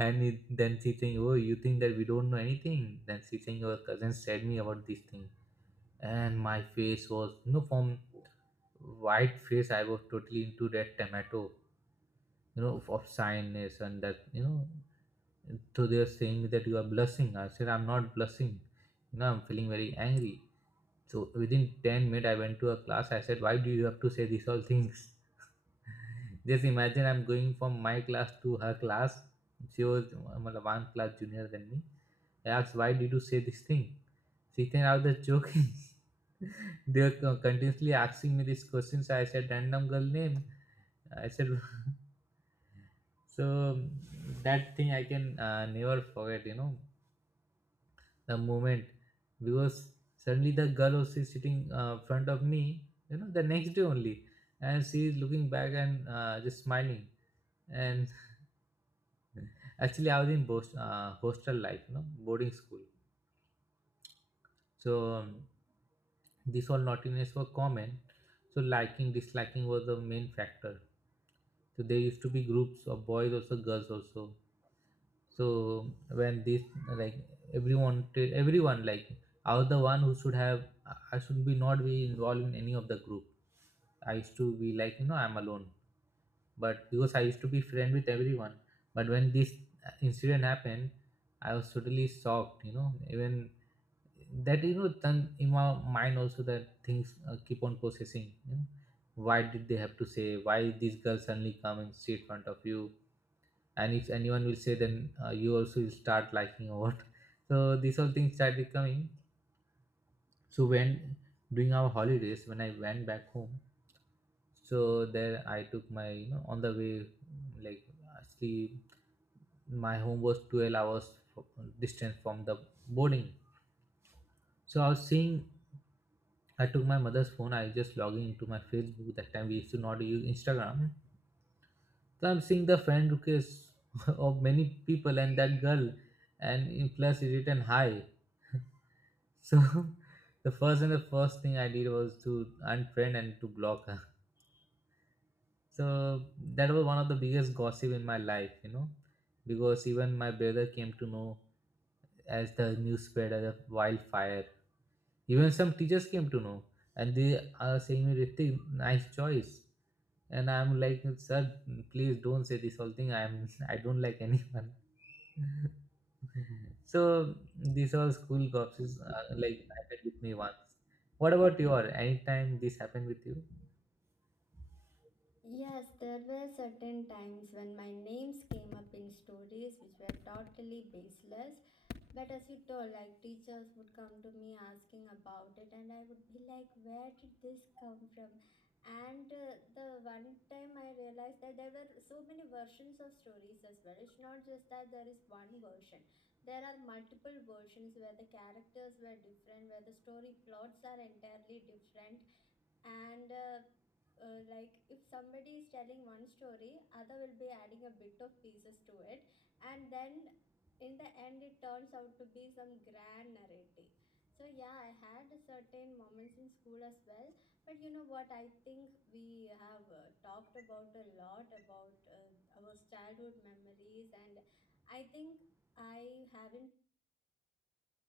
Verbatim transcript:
And it, then she saying, "Oh, you think that we don't know anything?" Then she saying, "Your cousin said me about this thing," and my face was, you know, from white face, I was totally into that tomato, you know, of shyness, and that, you know. So they are saying that you are blushing. I said, "I'm not blushing. You know, I'm feeling very angry." So within ten minutes, I went to a class. I said, "Why do you have to say these all things?" Just imagine I'm going from my class to her class. She was um, one class junior than me. I asked, "Why did you say this thing?" She said, "I was just joking." They were co- continuously asking me these questions. I said, "Random girl name." I said, so that thing I can uh, never forget, you know, the moment, because suddenly the girl was sitting uh, front of me, you know, the next day only, and she is looking back and uh, just smiling. And actually, I was in host, uh, hostel life, you know, boarding school. So um, this all naughtiness was common. So liking, disliking was the main factor. So there used to be groups of boys also, girls also. So when this, like, everyone everyone, like, I was the one who should have, I should be not be involved in any of the group. I used to be like, you know, I'm alone. But because I used to be friend with everyone, but when this incident happened, I was totally shocked, you know. Even that, you know, then in my mind also, that things uh, keep on processing, you know. Why did they have to say, why this girl suddenly come and sit in front of you? And if anyone will say, then uh, you also will start liking or what. So these all things started coming. So when during our holidays, when I went back home, so there I took my, you know, on the way, like, actually my home was twelve hours f- distance from the boarding. So I was seeing, I took my mother's phone, I just logging into my Facebook. That time we used to not use Instagram. So I'm seeing the friend request of many people and that girl, and in plus it written hi. So the first and the first thing I did was to unfriend and to block her. So that was one of the biggest gossip in my life, you know, because even my brother came to know as the news spread as a wildfire. Even some teachers came to know, and they are saying me, "Ritik, nice choice." And I'm like, "Sir, please don't say this whole thing. I'm I don't like anyone." So these all school gossips uh, like happened with me once. What about your? Anytime this happened with you? Yes, there were certain times when my names came up in stories which were totally baseless. But as you told, like teachers would come to me asking about it, and I would be like, where did this come from? And uh, the one time I realized that there were so many versions of stories as well. It's not just that there is one version, there are multiple versions where the characters were different, where the story plots are entirely different. And uh, uh, like if somebody is telling one story, other will be adding a bit of pieces to it, and then in the end it turns out to be some grand narrative. So yeah, I had certain moments in school as well. But you know what, I think we have uh, talked about a lot about uh, our childhood memories, and I think I haven't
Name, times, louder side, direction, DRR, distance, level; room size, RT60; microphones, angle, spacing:
voice 1, 0.0-3.2 3.5-5.3 6.0-8.2 8.8-11.5 12.6-14.8 15.5-18.6 19.1-20.4 21.1-25.1 25.4-25.5 25.8-29.2 29.7-31.8 32.4-33.9 34.6-35.9 36.4-40.5 41.1-42.0 43.4-46.8 48.3-48.8 49.4-49.9 50.2-52.8 53.1-57.1 57.7-58.3 59.4-62.8 64.0-64.1 64.8-65.4 66.5-68.0 68.6-70.8 71.8-74.3 75.3-79.0 79.4-83.2 83.6-83.7 84.0-85.7 86.6-88.5 88.9-89.5 89.8-90.9 91.4-93.5 94.3-98.7 99.2-102.9 103.8-109.1 110.5-111.2 111.5-113.6 114.6-118.7 119.7-121.2 121.6-123.3 124.0-124.1 124.7-125.4 126.6-130.9 132.2-135.9 136.4-138.0 138.4-138.6 139.4-144.1 145.8-148.9 149.5-151.3 152.3-154.5 155.3-156.6 157.0-159.6 160.3-164.7 165.0-165.7 166.3-170.5 171.2-173.4, right 2 dB, 15° right, 9 dB, 1.2 m, -33 dB
voice 2, 168.7-169.7 170.1-170.3 171.1-171.2 173.5-173.7 175.4-202.5 202.8-203.7 204.2-210.3 210.8-214.1 214.4-225.4 225.8-226.7, left 3 dB, 25° left, 3 dB, 7.2 m, -52 dB
sound 1, 178.5-179.4 179.9-181.1 181.8-182.5 184.1-184.2, left 7 dB, 50° left, 1.7 m, -49 dB
29.0 x 10.5 x 3.4 m, 0.44 s
cardioid pair, 90°, 20 cm